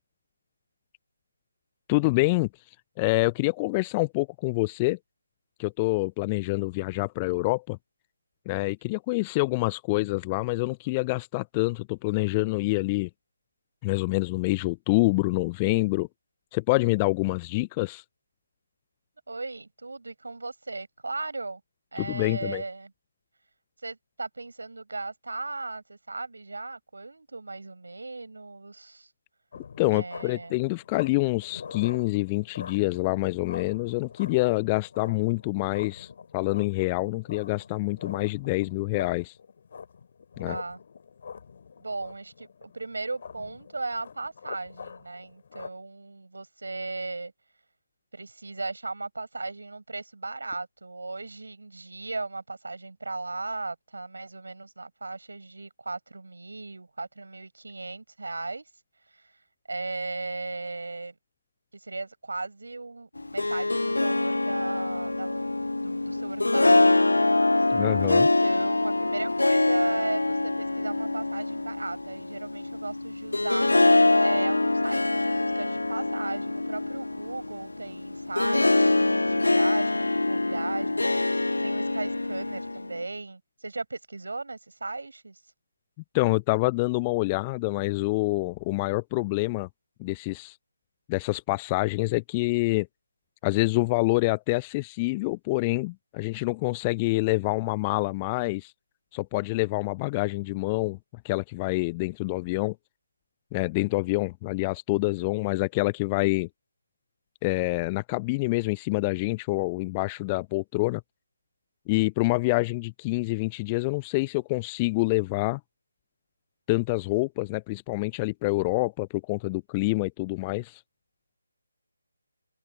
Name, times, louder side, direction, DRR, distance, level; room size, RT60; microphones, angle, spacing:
voice 1, 1.9-2.5 3.0-5.0 5.6-7.8 8.5-13.1 13.8-16.1 16.5-18.0 22.0-22.6 29.8-39.3 40.4-40.6 67.7-68.3 86.1-89.7 90.0-90.5 91.1-92.9 93.4-98.7 99.1-101.0 101.2-102.8 103.5-106.5 107.4-111.0 111.9-115.6 116.7-120.8, left 24 dB, 15° left, 0.5 m, -26 dB
voice 2, 19.3-21.6 21.9-22.9 23.8-29.1 29.9-30.6 40.4-40.8 41.8-47.3 48.1-58.6 59.1-59.3 59.7-61.2 61.7-65.5 65.8-67.4 68.1-81.0 81.6-85.4, right 3 dB, 60° right, 7.1 m, -36 dB
sound 1, 29.5-45.7, left 6 dB, 40° left, 5.4 m, -45 dB
Harp, 63.2-83.0, left 2 dB, 65° left, 0.8 m, -24 dB
open air
figure-of-eight pair, 150°, 0 cm